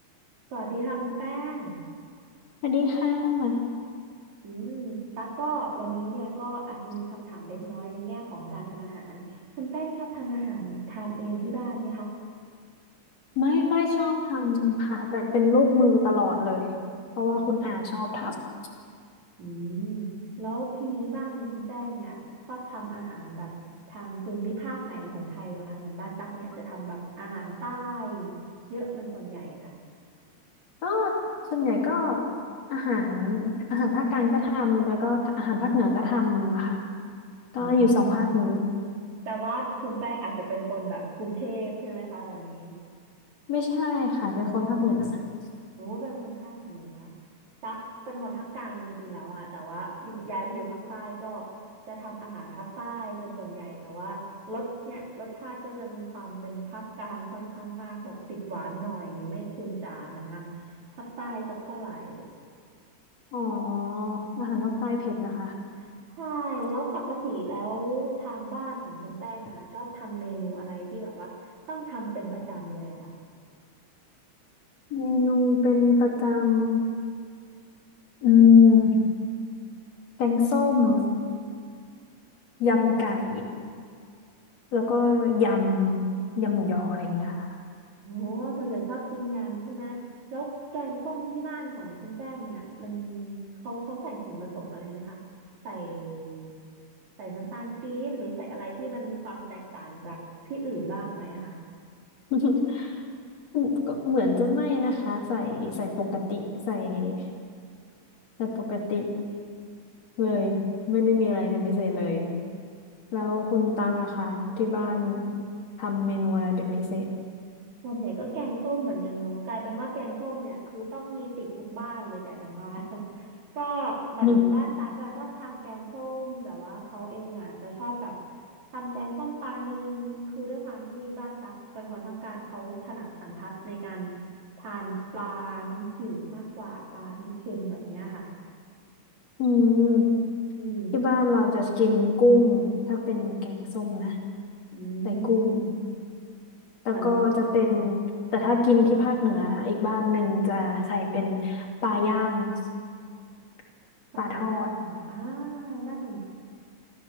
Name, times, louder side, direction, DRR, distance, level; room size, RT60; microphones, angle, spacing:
voice 1, 0.5-1.8 4.4-9.2 9.6-12.1 19.4-20.1 20.4-22.2 22.5-23.5 23.9-28.3 28.7-29.7 37.6-38.5 39.3-42.7 45.8-47.1 47.6-51.5 51.9-60.5 60.9-62.2 66.2-71.3 71.7-73.1 88.0-90.0 90.3-93.4 93.6-95.2 95.6-96.5 97.2-101.6 117.8-123.3 123.5-128.1 128.7-134.1 134.6-138.3 140.6-140.9 144.7-145.8 146.9-147.3 154.1-156.2, right 3 dB, 65° right, -3 dB, 5.2 m, -35 dB
voice 2, 2.6-3.6 13.4-16.8 17.2-18.4 30.8-31.1 31.5-32.2 32.7-36.8 37.5-38.6 43.5-45.1 63.3-65.5 74.9-76.8 78.2-79.0 80.2-81.1 82.6-83.5 84.7-86.0 86.4-87.5 102.3-102.9 103.5-107.2 108.4-109.1 110.2-110.6 110.9-112.2 113.1-115.2 115.8-117.1 124.2-124.4 139.4-140.1 140.9-144.2 145.1-145.6 146.9-148.0 148.3-152.5 154.2-154.7, left 4 dB, 55° left, 0 dB, 3.7 m, -24 dB
26.5 x 15.0 x 7.1 m, 2.2 s
omnidirectional pair, 3.5 m